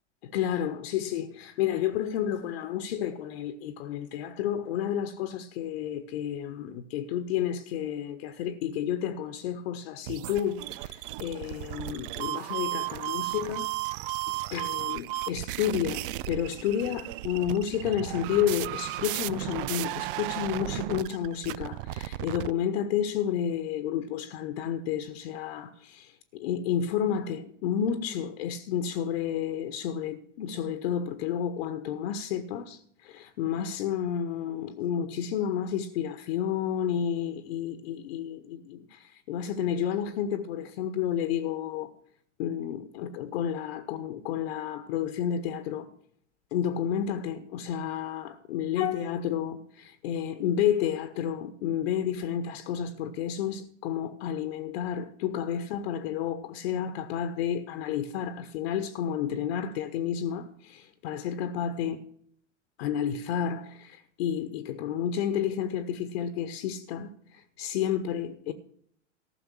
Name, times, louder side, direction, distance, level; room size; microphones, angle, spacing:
voice 1, 0.2-13.7 14.3-41.9 42.4-45.9 46.5-62.0 62.8-68.5, left 9 dB, 55° left, 1.2 m, -31 dB
sound 1, 10.1-22.5, right 17 dB, 50° right, 0.5 m, -34 dB
14.5 x 6.6 x 6.3 m
hypercardioid pair, 95°, 36 cm